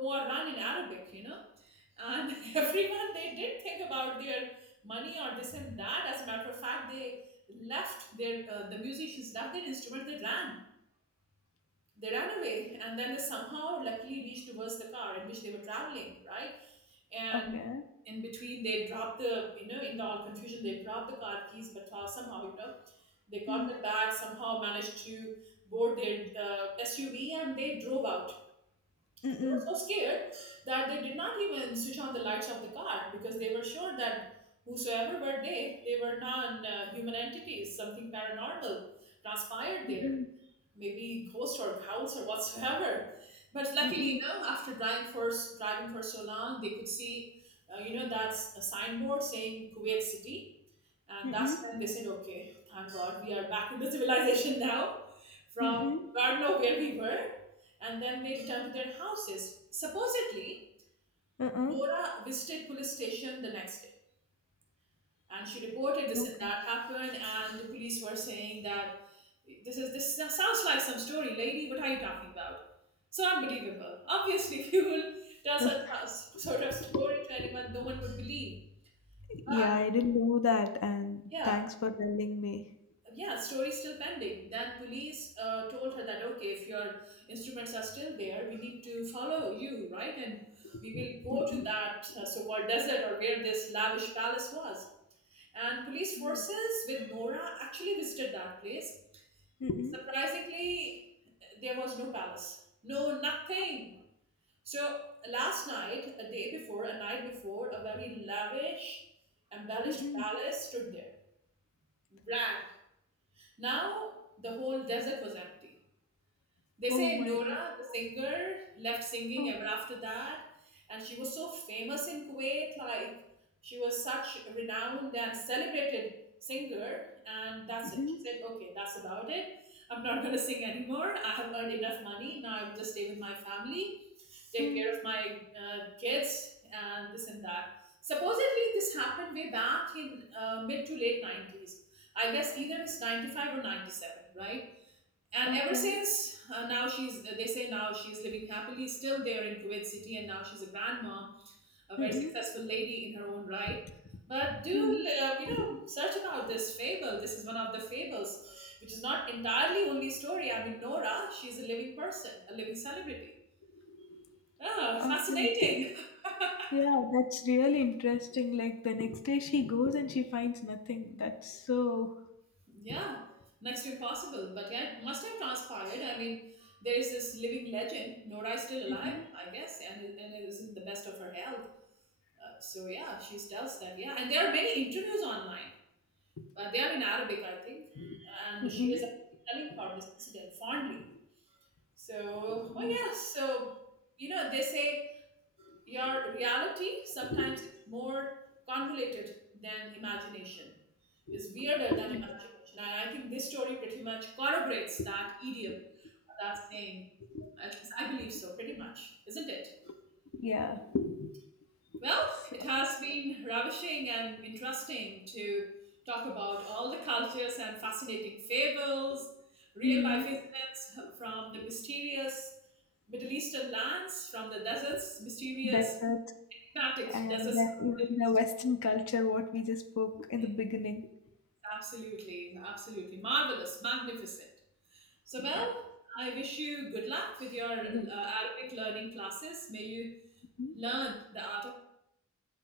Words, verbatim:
Quran in Arabic, you know. And everyone, they did think about their money or this and that. As a matter of fact, they left their, uh, the musicians left their instrument, they ran. They ran away and then they somehow luckily reached towards the car in which they were traveling, right? And Okay. in between they dropped the, you know, in the all confusion, they dropped the car keys, but uh, somehow, you know, they got the bag, somehow managed to board their uh, S U V and they drove out. They were so Mm-mm. scared that they did not even switch on the lights of the car because they were sure that whosoever were they, they were non-human entities, something paranormal transpired there, Mm-mm. maybe ghosts or ghouls or whatsoever. But luckily, you Mm-mm. know, after driving for driving for so long, they could see, uh, you know, that's a signboard saying Kuwait City, and that's when Mm-mm. they said, okay, thank God, we are back in the civilization now from Mm-mm. God know where we were. And then they returned to their houses. Supposedly, Mm-mm. Dora visited police station the next day and she reported this and Okay. that happened and the police were saying that this is this sounds like some story, lady, what are you talking about? So unbelievable. Obviously, if you will tell such a sort of story to anyone, no one would believe. Yeah, But I didn't know that, and yeah, thanks for telling me. yeah, story still pending. Then police uh, told her that okay, if your instruments are still there, we need to follow you, right? And we will go to Mm-mm. that uh, so-called desert or where this lavish palace was. And police forces with Nora actually visited that place. Mm-mm. Surprisingly, there was no palace, no nothing. So last night, a day before, a night before, a very lavish, embellished Mm-mm. palace stood there, grand. Now the whole desert was empty. They Oh say my God. Nora, the singer, left singing ever Oh. after that, and she was so famous in Kuwait. Like she was such a renowned and celebrated singer, and that's it. She Mm-mm. said, "Okay, that's about it. I'm not going to sing anymore. I have earned enough money. Now I will just stay with my family, take care of my uh, kids, and this and that." Supposedly, this happened way back in uh, mid to late nineties. I guess either it's ninety-five or ninety-seven, right? And ever Okay. since uh, now she's, they say now she's living happily still there in Kuwait City, and now she's a grandma, a very Mm-mm. successful lady in her own right. But do Mm-mm. uh, you know search about this fable? This is one of the fables, which is not entirely only story. I mean, Nora, she's a living person, a living celebrity. Ah, Okay. fascinating. Yeah, that's really interesting. Like the next day she goes and she finds nothing. That's so. Yeah, next to impossible. But yeah, it must have transpired. I mean, there is this living legend. Nora is still alive, Mm-mm. I guess, and, and is in the best of her health. Uh, so yeah, she tells that. Yeah, and there are many interviews online. Uh, they are in Arabic, I think, and she is Mm-mm. telling about this incident fondly. So, oh yes, so you know they say your reality sometimes is more convoluted than imagination, is weirder than imagination. And I think this story pretty much corroborates that idiom, that saying. At least I believe so, pretty much, isn't it? Yeah. Well, it has been ravishing and interesting to talk about all the cultures and fascinating fables, real life Mm-hmm. incidents from the mysterious Middle Eastern lands, from the deserts, mysterious, Desert enigmatic and deserts. then even the Western culture, what we just spoke in the beginning. Absolutely, absolutely. Marvelous, magnificent. So, Yeah. well, I wish you good luck with your uh, Good. Arabic learning classes. May you Mhm. learn the art of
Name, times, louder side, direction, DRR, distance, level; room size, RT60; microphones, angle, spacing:
voice 1, 0.0-7.2 7.5-10.6 12.0-16.8 17.1-17.5 18.1-22.8 23.3-25.3 25.6-28.3 29.4-34.3 34.7-38.8 39.2-40.2 40.7-50.5 51.1-57.4 57.8-60.6 61.6-63.9 65.3-72.6 73.1-78.6 79.5-79.7 81.3-81.6 83.0-94.8 95.3-98.9 100.1-101.0 101.4-102.6 102.8-104.0 104.7-109.0 109.5-111.1 112.1-112.7 113.4-115.7 116.8-120.5 120.7-123.2 123.6-126.1 126.5-134.0 134.3-137.7 138.0-144.7 145.3-151.5 151.9-153.8 154.3-163.3 164.6-165.9 166.2-166.7 172.7-173.3 173.6-181.7 182.4-185.7 186.6-189.1 189.5-191.0 192.0-193.7 194.2-195.1 195.6-197.6 197.9-198.4 198.7-200.7 201.3-202.3 202.7-205.8 206.3-207.1 207.6-209.7 212.0-215.7 216.1-219.3 219.7-222.5 223.1-225.9 226.7-227.6 231.6-234.5 234.9-240.1 240.7-241.7, right 2 dB, 30° right, 0 dB, 1.0 m, -36 dB
voice 2, 17.3-17.8 23.5-23.7 29.2-29.6 39.9-40.3 43.8-44.2 51.2-51.6 55.6-56.0 61.4-61.8 66.1-66.2 75.6-75.7 76.9-77.0 79.3-82.6 90.9-91.7 96.2-96.4 99.6-100.0 109.8-110.2 116.9-117.6 119.4-119.5 127.8-128.2 134.6-134.8 145.5-146.0 152.0-152.3 154.7-155.0 155.5-155.7 163.7-164.2 165.0-165.8 166.7-172.1 172.9-173.0 178.9-179.2 186.4-186.5 188.0-188.2 188.6-189.0 192.6-193.0 195.7-195.8 197.3-197.5 201.3-201.4 201.9-202.2 207.3-207.5 210.3-211.3 219.8-220.3 221.0-221.1 225.6-226.2 227.1-231.1 235.5-235.7 237.8-238.1 240.6-240.8, left 5 dB, 80° left, 10 dB, 0.5 m, -32 dB
8.2 x 6.4 x 2.2 m, 0.79 s
head